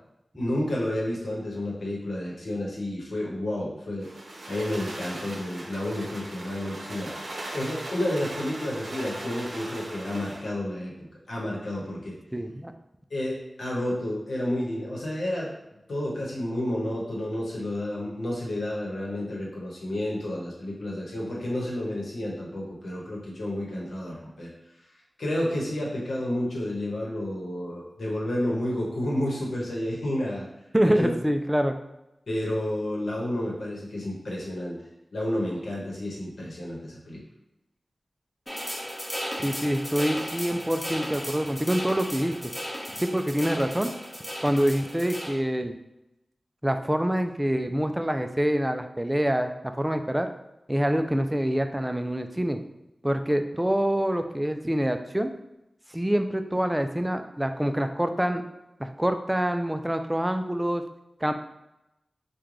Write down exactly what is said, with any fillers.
Nunca lo había visto antes una película de acción así y fue wow, fue, a mí me encantó, la única que es una de las películas así de acción que creo que ha marcado la época, ha marcado porque sí. eh, ha roto, era muy dinámico, o sea, era todo casi muy monótono, no se, lo daba, no se le daba realmente reconocimiento a las películas de acción porque no se lo merecían tampoco, pero creo que John Wick ha entrado a romper. Creo que sí ha pecado mucho de llevarlo, de volverlo muy Goku, muy Super Saiyajin. Sí, claro. Pero la uno me parece que es impresionante. La uno me encanta, sí, es impresionante esa película. Sí, sí, estoy cien por ciento de acuerdo contigo en todo lo que dijiste. Sí, porque tienes razón. Cuando dijiste que la forma en que muestran las escenas, las peleas, la forma de disparar, es algo que no se veía tan a menudo en el cine. Porque todo lo que es el cine de acción, siempre todas las escenas, las, como que las cortan, las cortan, muestran otros ángulos, cam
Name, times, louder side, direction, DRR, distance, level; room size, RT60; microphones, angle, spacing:
voice 1, 0.3-4.1 4.5-7.1 7.5-10.9 11.3-12.2 13.1-15.5 15.9-24.5 25.2-30.5 30.8-31.1 32.3-34.8 35.1-37.2, left 1 dB, 85° left, -4 dB, 0.9 m, -30 dB
sound 1, 4.0-10.5, right 1 dB, 70° right, 0.6 m, -39 dB
voice 2, 12.3-12.7 30.7-31.8 39.4-42.5 43.0-43.9 44.4-45.7 46.6-49.5 49.8-50.3 50.7-52.6 53.0-55.3 55.9-58.4 58.8-60.8 61.2-61.3, equal, 10° right, 7 dB, 0.3 m, -26 dB
sound 2, 38.5-45.3, equal, 15° left, 0.9 m, -35 dB
3.1 x 2.2 x 3.7 m, 0.93 s
wide cardioid pair, 65°, 0 cm